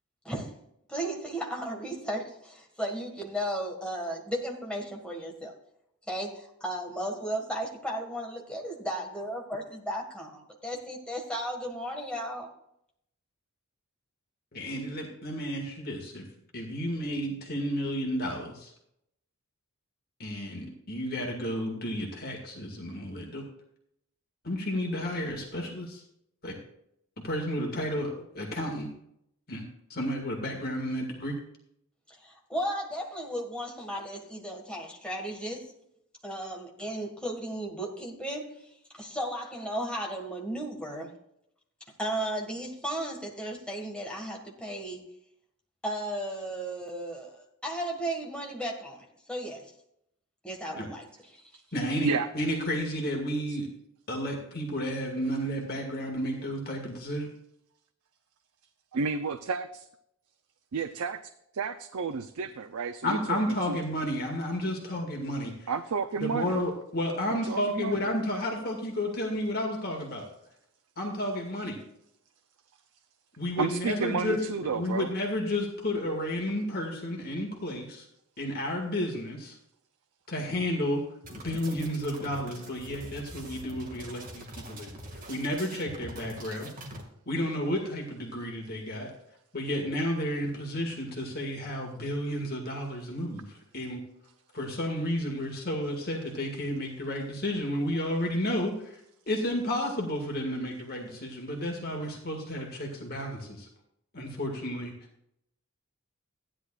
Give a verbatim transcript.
Please do your own research so you can know uh, the information for yourself. Okay, uh, most websites you probably want to look at is .gov versus .com. But that's it. That's all. Good morning, y'all. And let, let me ask you this: if if you made ten million dollars and you got to go do your taxes and all that, don't, don't you need to hire a specialist, like a person with a title, accountant, and somebody with a background in that degree? Well, I definitely would want somebody that's either a tax strategist, um, including bookkeeping, so I can know how to maneuver uh, these funds that they're stating that I have to pay. Uh, I have to pay money back on. So yes, yes, I would like to. Now, ain't it, yeah. ain't it crazy that we elect people that have none of that background to make those type of decisions? I mean, well, tax, yeah, tax tax code is different, right? So I'm, I'm talking money. I'm I'm just talking money. I'm talking the money. More, well, I'm, I'm talking, talking what I'm talking. How the fuck you gonna tell me what I was talking about? I'm talking money. We would I'm never money just too, though, we bro. would never just put a random person in place in our business to handle billions of dollars, but yet that's what we do when we elect these people in. We never check their background. We don't know what type of degree that they got, but yet now they're in position to say how billions of dollars move. And for some reason, we're so upset that they can't make the right decision when we already know it's impossible for them to make the right decision. But that's why we're supposed to have checks and balances, unfortunately.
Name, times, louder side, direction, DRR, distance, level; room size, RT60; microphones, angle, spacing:
voice 1, 0.9-5.5 6.1-12.5 32.2-35.7 36.2-38.7 38.9-41.2 42.0-45.1 45.8-49.7 50.4-51.0 51.3-51.4, right 1 dB, 5° left, 0 dB, 1.7 m, -35 dB
voice 2, 14.5-16.3 16.5-18.7 20.2-23.4 24.4-26.0 26.4-26.6 27.2-28.9 29.5-29.6 29.9-31.4 50.8-50.9 51.7-53.7 54.1-57.3 63.0-65.7 66.2-70.3 71.0-71.8 73.4-78.1 78.4-79.6 80.3-81.0 81.3-86.7 87.3-89.1 89.5-94.0 94.5-99.0 99.3-103.7 104.1-104.9, equal, 45° left, 0 dB, 1.9 m, -32 dB
voice 3, 58.9-59.9 60.7-61.2 61.5-63.4 63.7-63.8 65.7-66.6 67.4-68.1 73.6-75.1, right 5 dB, 80° right, 8 dB, 0.5 m, -31 dB
sound 1, 81.2-87.0, right 1 dB, 40° right, 2.1 m, -44 dB
14.5 x 10.5 x 2.4 m, 0.76 s
head